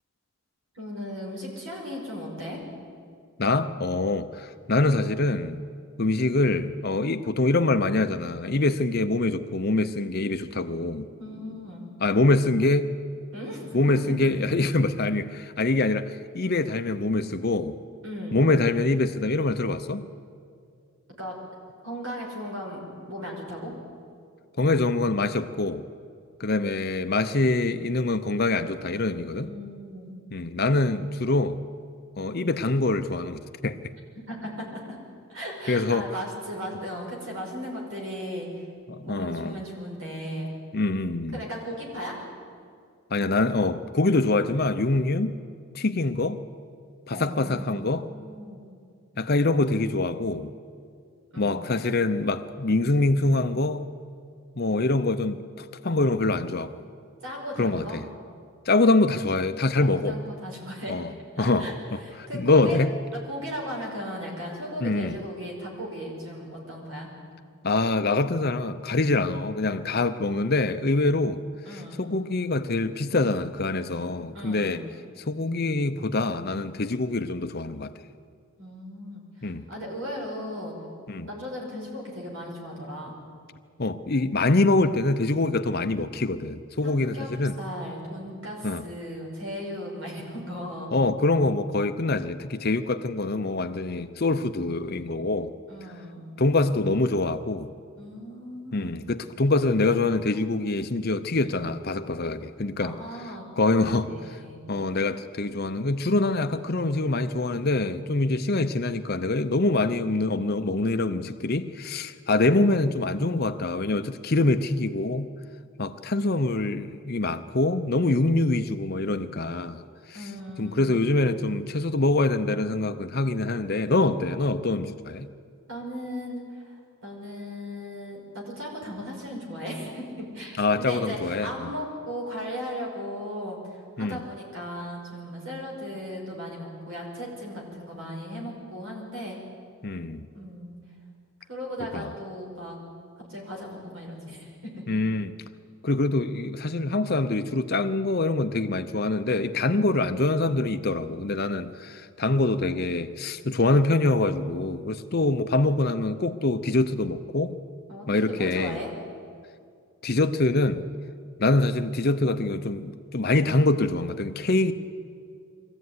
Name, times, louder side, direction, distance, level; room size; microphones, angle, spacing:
voice 1, 0.7-2.6 11.2-11.8 13.3-14.0 18.0-18.4 21.2-21.4 21.8-23.7 29.4-30.1 34.3-35.0 35.3-38.7 39.0-40.5 41.3-42.2 47.1-48.6 51.3-51.6 57.2-58.0 59.8-61.0 61.3-61.7 62.0-62.8 63.1-67.1 71.7-72.0 74.3-74.8 78.6-80.7 81.2-83.1 86.8-87.3 87.6-90.9 95.7-96.2 98.0-98.9 102.8-103.5 103.8-104.6 120.1-120.9 125.7-139.4 140.3-140.8 141.5-142.8 143.3-144.8 157.9-158.9, equal, 60° right, 5.7 m, -37 dB
voice 2, 3.4-5.6 6.0-11.1 12.0-12.9 13.7-17.8 18.3-20.0 24.6-25.8 26.4-29.5 30.3-31.6 32.2-33.8 35.7-36.1 38.9-39.6 40.7-41.4 43.1-45.3 45.7-46.4 47.1-48.1 49.2-50.5 51.4-53.9 54.6-56.7 57.6-58.0 58.7-60.2 60.9-61.1 61.4-62.0 62.3-62.9 64.8-65.2 67.6-71.4 71.7-74.8 75.2-77.9 79.4-79.7 81.1-81.3 83.8-87.6 88.6-88.8 90.9-95.5 96.4-97.7 98.7-103.0 103.6-104.4 104.7-115.3 115.8-119.8 120.1-120.2 120.6-125.3 130.6-131.7 134.0-134.2 139.8-140.3 141.8-142.1 144.9-145.3 145.8-157.6 158.1-158.8 160.0-160.8 161.4-164.7, left 2 dB, 45° left, 0.7 m, -25 dB
22.5 x 15.0 x 9.6 m
head